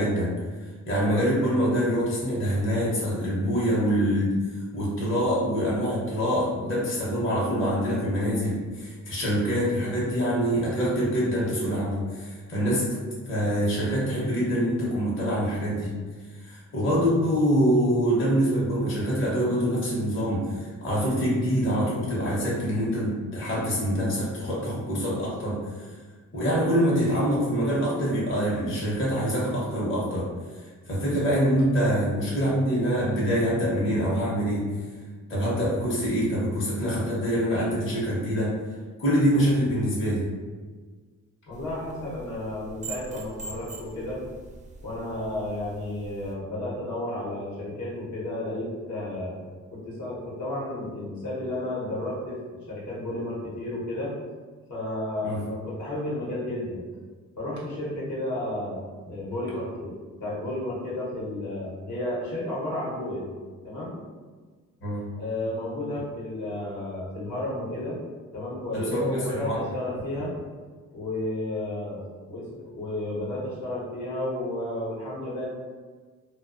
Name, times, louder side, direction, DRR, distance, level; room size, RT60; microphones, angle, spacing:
voice 1, 0.0-12.9 13.3-15.9 16.4-26.0 26.3-34.7 35.3-38.6 39.0-40.3 55.2-55.4 64.8-65.1 68.7-69.6, equal, 40° left, -7 dB, 0.9 m, -25 dB
voice 2, 41.5-44.2 44.8-49.4 49.7-54.1 54.7-56.8 57.4-58.8 59.0-59.9 60.2-63.2 63.6-64.0 65.2-68.0 68.3-70.3 70.9-75.5, left 1 dB, 70° left, -7 dB, 1.0 m, -32 dB
sound 1, 41.5-46.3, right 3 dB, 25° right, 0.4 m, -43 dB
2.3 x 2.2 x 2.4 m, 1.4 s
cardioid pair, 85°, 30 cm